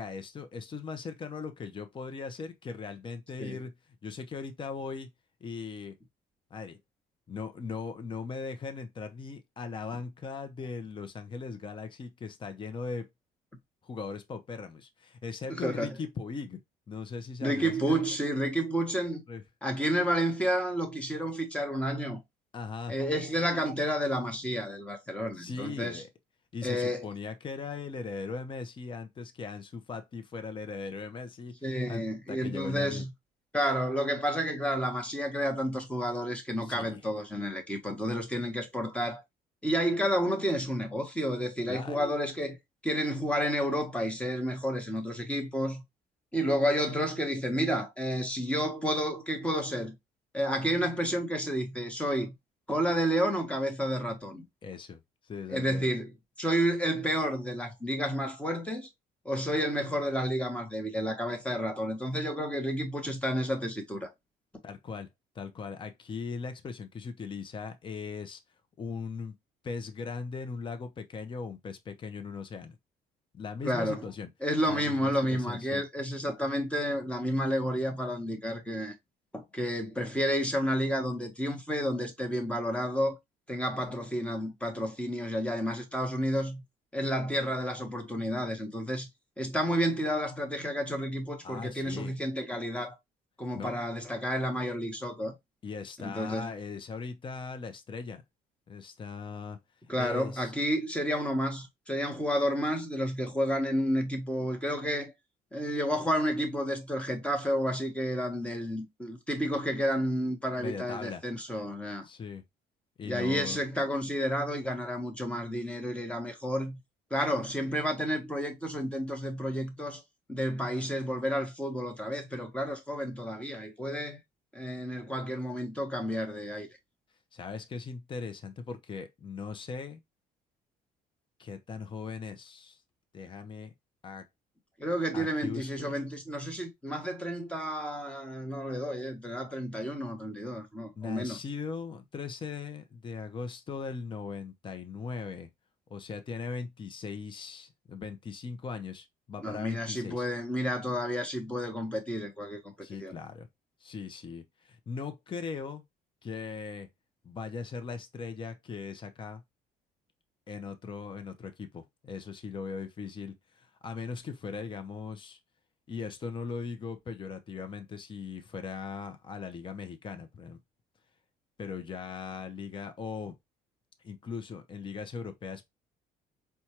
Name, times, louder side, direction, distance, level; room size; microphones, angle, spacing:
voice 1, 0.0-3.7 4.0-5.1 5.4-5.9 6.5-6.8 7.3-13.0 13.8-16.6 16.9-17.9 19.3-19.4 22.5-23.0 25.3-26.1 26.5-32.0 32.3-33.1 36.7-37.0 41.7-42.1 54.6-55.0 55.3-55.9 64.6-65.1 65.3-68.4 68.8-69.3 69.6-72.8 73.3-74.3 74.7-75.8 91.4-92.1 93.5-93.7 95.6-98.2 98.7-99.6 100.0-100.5 110.6-111.2 112.0-112.4 113.0-113.6 127.3-130.0 131.4-132.8 133.1-133.7 134.0-134.3 135.1-135.9 141.0-145.5 145.9-150.3 152.8-153.5 153.8-155.8 156.2-156.9 157.2-159.4 160.5-165.4 165.9-170.6 171.6-173.4 174.0-175.7, left 5 dB, 30° left, 0.6 m, -39 dB
voice 2, 15.5-15.9 17.4-19.2 19.6-22.2 22.9-26.0 26.6-27.1 31.6-33.1 33.5-39.2 39.6-42.6 42.8-45.8 46.3-50.0 50.3-52.3 52.7-54.4 55.5-58.9 59.2-64.1 73.6-74.0 74.4-78.9 79.3-83.2 83.5-86.6 86.9-89.1 89.4-93.0 93.4-95.3 96.0-96.5 99.9-105.1 105.5-112.0 113.1-116.8 117.1-120.0 120.3-124.2 124.5-126.7 134.8-141.4 149.4-152.7 153.0-153.2, equal, 5° left, 1.0 m, -31 dB
4.4 x 2.3 x 2.8 m
cardioid pair, 110°, 17 cm